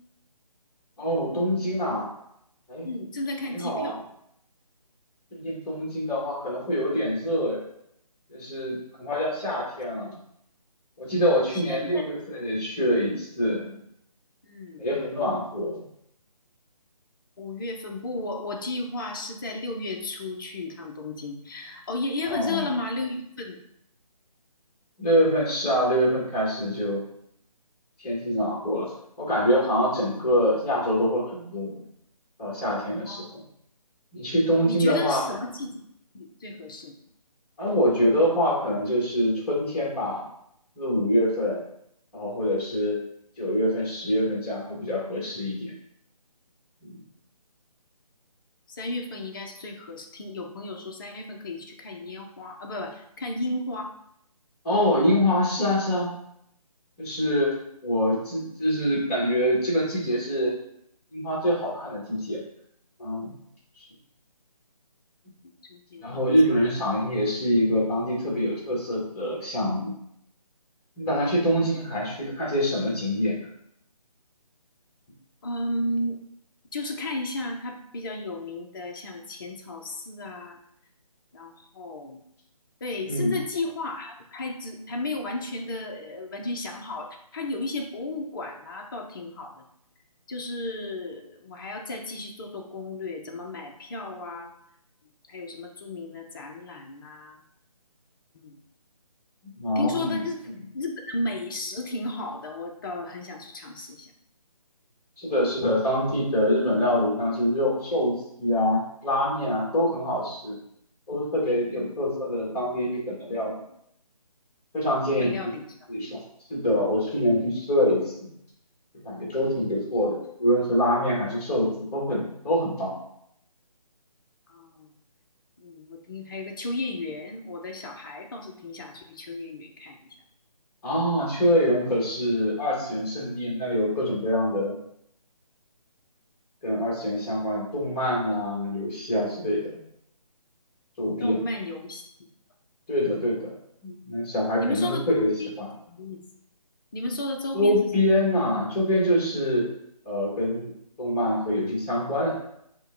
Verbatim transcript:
哦，东京啊，哎，嗯，正在看挺机票。好啊。最近东京的话可能会有点热诶，就是很快要夏天了。我记得我去年六月现在，份也去了一次，嗯，也很暖和。五月份不，我我计划是在六月初去一趟东京。哦，也也很热了哦，吗？六月份。六月份是啊，六月份开始就天气暖和了，我感觉好像整个亚洲都会很热，到夏天的时候。你去东京你觉得什么的话，季节去最合适？而我觉得的话，可能就是春天吧，四五月份，然后或者是九月份、十月份这样会比较合适一点。三月份应该是最合适。听有朋友说三月份可以去看烟花，啊，不不，看樱花。哦，樱花是啊是啊，就是我这就是感觉这个季节是樱花最好看的季节，嗯，春天然后日本人赏樱也是一个当地特别有特色的项目。你打算去东京还去看些什么景点？嗯，就是看一下它比较有名的，像浅草寺啊，然后对，现在嗯，计划还还只还没有完全的呃完全想好，它有一些博物馆啊，倒挺好的，就是我还要再继续做做攻略，怎么买票啊，还有什么著名的展览呐、嗯，听说的日日本的美食挺好的，我倒很想去尝试一下。是的，是的，当地的日本料理，像是肉寿司啊、拉面啊，都很好吃，都是特别有特色的当地日本的料理，非常日本建议你料理是吧？自己去。是的，我去年去吃了一次，就感觉都挺不错的，无论是拉面还是寿司，都很都很棒。哦，嗯，我听还有个秋叶原，我的小孩倒是挺想去秋叶原看一下。啊，秋叶原可是二次元圣地，那里有各种各样的跟二次元相关的动漫啊、游戏啊之类的周边。动漫游戏。对的，对的，嗯，那小孩你们说的肯定会特别喜欢。什么意思？你们说的周边是周什么？边嘛，周边就是呃跟动漫和游戏相关的。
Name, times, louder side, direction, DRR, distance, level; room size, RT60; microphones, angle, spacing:
voice 1, 1.0-2.1 2.7-2.9 3.5-3.9 5.3-7.6 8.3-10.2 11.0-13.8 14.8-15.8 22.3-22.7 25.0-27.0 28.0-28.9 29.2-31.8 32.4-33.4 34.1-35.2 37.6-40.3 40.8-41.6 42.1-42.9 43.4-45.7 46.8-47.0 54.6-56.1 57.0-57.5 57.8-60.5 61.1-62.4 63.0-63.3 66.0-69.9 71.0-73.5 83.0-83.4 99.6-100.2 105.2-110.6 111.1-113.5 114.7-115.5 115.9-116.2 116.5-118.3 119.0-122.9 130.8-134.7 136.6-139.7 141.0-141.4 142.9-143.5 143.8-145.3 145.6-145.7 147.5-149.7 150.0-150.7 151.0-152.3, equal, 20° left, -4 dB, 1.5 m, -25 dB
voice 2, 2.8-4.0 11.5-12.0 14.4-14.8 17.4-23.6 33.0-33.2 34.7-35.8 36.1-36.9 48.7-53.9 65.4-66.6 71.7-71.9 75.4-76.2 76.7-80.6 81.3-82.2 82.8-89.6 90.3-94.5 95.3-97.4 98.3-98.6 99.8-104.1 111.7-111.9 115.1-115.7 124.5-124.9 125.6-130.0 141.2-142.1 144.6-145.5 145.9-146.2 146.9-147.8, left 2 dB, 35° left, 1 dB, 0.6 m, -34 dB
5.2 x 2.2 x 3.8 m, 0.73 s
figure-of-eight pair, 155°, 19 cm